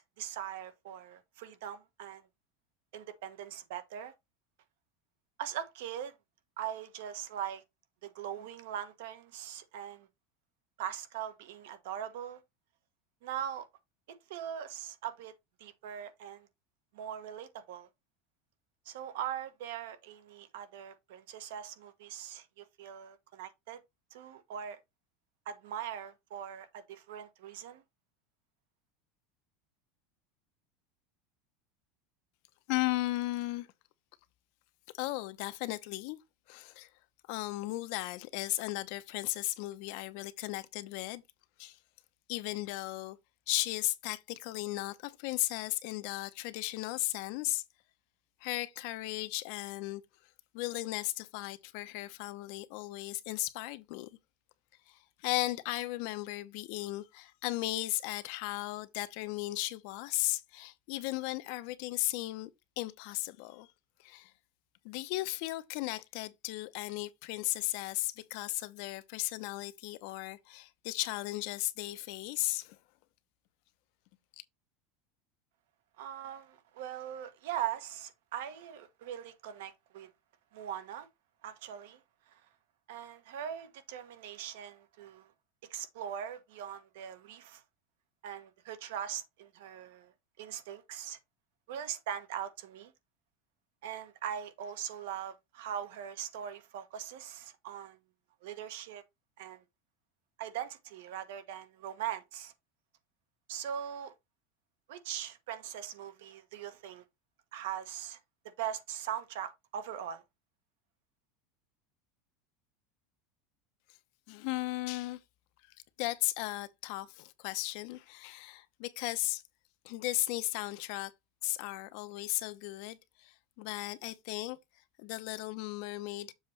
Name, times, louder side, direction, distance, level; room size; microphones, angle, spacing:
voice 1, 0.0-2.3 2.9-4.1 5.4-6.1 6.6-7.6 8.0-10.1 10.8-12.4 13.2-13.7 14.1-15.3 15.6-16.5 16.9-17.9 18.8-23.8 24.1-24.8 25.4-27.8 76.0-80.1 80.5-81.1 81.4-82.4 82.9-85.3 85.7-87.6 88.2-91.2 91.7-92.9 93.8-98.0 98.4-99.0 99.4-99.6 100.4-102.5 103.5-104.1 104.9-107.0 107.5-108.2 108.6-110.2, right 10 dB, 80° right, 1.3 m, -41 dB
voice 2, 32.7-33.7 34.9-36.2 36.5-36.9 37.3-41.2 41.6-41.8 42.3-43.2 43.5-47.6 48.4-50.0 50.5-54.1 54.9-62.5 62.8-63.7 64.0-64.3 64.8-72.8 114.3-115.2 116.0-119.4 119.8-121.1 121.4-124.6 125.0-126.3, left 19 dB, 60° left, 0.8 m, -36 dB
7.2 x 3.1 x 5.8 m
supercardioid pair, 150°, 0 cm